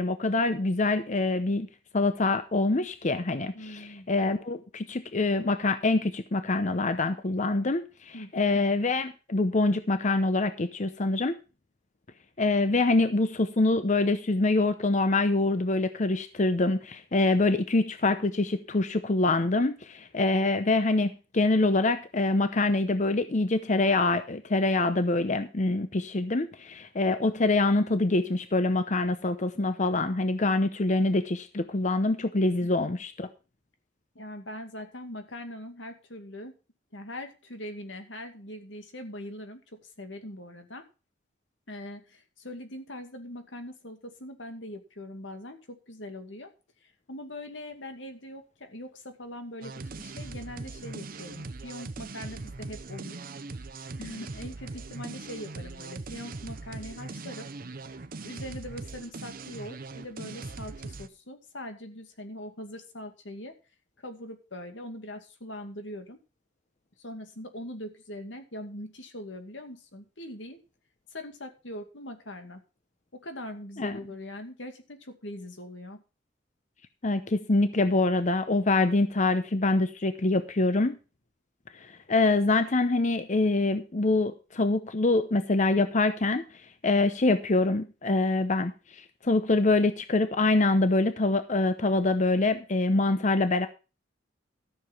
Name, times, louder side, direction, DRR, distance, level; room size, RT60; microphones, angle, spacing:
voice 1, 0.0-1.7 1.9-11.3 12.4-33.3 73.8-74.0 77.0-81.0 81.7-86.4 86.8-93.7, left 2 dB, 40° left, 11 dB, 0.8 m, -25 dB
voice 2, 3.5-4.1 8.1-8.6 34.1-36.6 36.9-40.8 41.7-46.5 46.8-53.2 53.7-57.5 58.2-63.5 64.0-66.2 67.0-70.6 71.1-72.6 73.1-76.0, left 1 dB, 90° left, 7 dB, 2.3 m, -42 dB
sound 1, 49.6-61.1, right 3 dB, 50° right, 0.8 m, -40 dB
13.5 x 6.9 x 5.5 m, 0.31 s
head